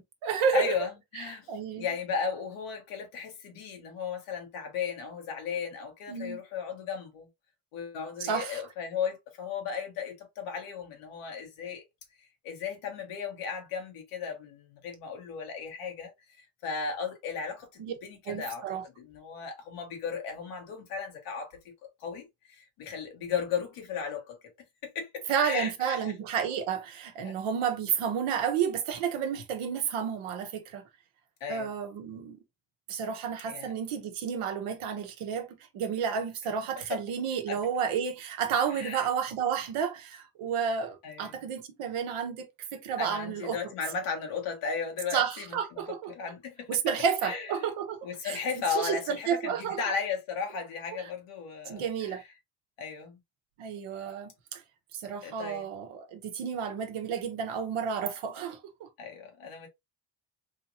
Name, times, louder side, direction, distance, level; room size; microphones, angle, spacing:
voice 1, 0.0-0.7 1.2-1.9 6.1-6.4 8.2-8.6 17.8-17.9 18.3-18.8 25.3-30.8 31.5-32.4 32.9-43.6 45.1-46.1 46.7-48.4 48.7-49.8 51.7-52.2 53.6-54.6 54.9-58.9, right 7 dB, 85° right, 1.0 m, -31 dB
voice 2, 0.5-7.3 7.7-11.8 12.2-24.4 24.9-26.1 27.2-27.3 31.4-31.7 33.5-33.7 36.8-37.0 37.5-37.6 38.7-39.1 41.0-41.5 43.0-45.8 46.1-46.8 47.2-47.7 48.0-52.2 52.8-53.2 55.0-55.7 59.0-59.7, left 6 dB, 90° left, 1.4 m, -36 dB
3.5 x 2.9 x 2.6 m
supercardioid pair, 55°, 49 cm